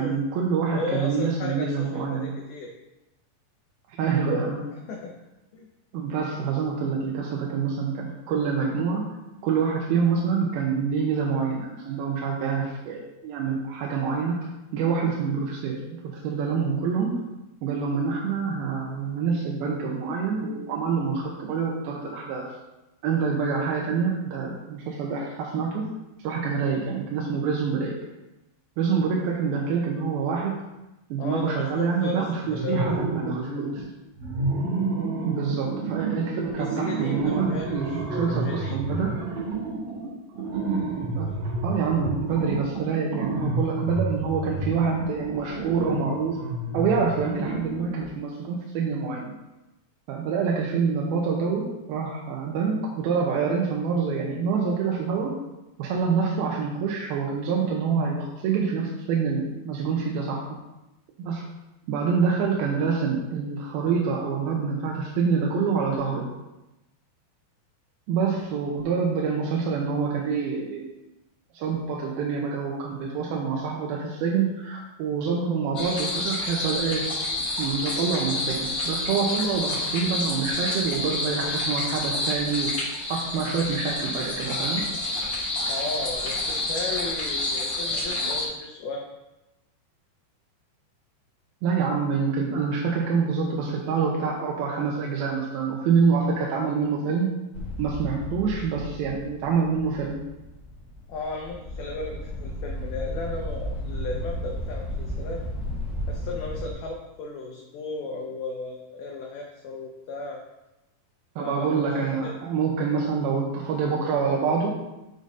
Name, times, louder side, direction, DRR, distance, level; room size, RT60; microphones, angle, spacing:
voice 1, 0.0-2.4 3.9-4.7 5.9-9.0 9.4-14.3 14.7-17.2 17.6-22.5 23.0-25.8 26.2-28.0 28.8-30.6 31.1-33.8 35.2-39.1 40.9-41.3 41.6-46.4 46.7-49.3 50.1-55.3 55.8-60.4 61.2-61.4 61.9-66.3 68.1-70.9 71.5-77.0 77.6-82.7 83.1-84.9 91.6-97.3 97.8-100.2 111.4-114.7, right 5 dB, 80° right, -2 dB, 2.6 m, -26 dB
voice 2, 0.7-2.7 4.9-5.1 5.5-5.7 31.2-32.2 32.5-32.9 36.6-38.8 85.7-89.1 101.1-105.4 106.1-110.4 111.4-111.9 112.2-112.4, left 3 dB, 85° left, 0 dB, 1.8 m, -35 dB
sound 1, 32.4-33.8 34.2-48.1, right 3 dB, 35° right, 2.0 m, -30 dB
sound 2, 75.7-88.5, left 2 dB, 25° left, 2.4 m, -29 dB
sound 3, 97.5-106.7, equal, 45° left, 1.3 m, -34 dB
9.2 x 4.9 x 2.7 m, 0.98 s
omnidirectional pair, 4.5 m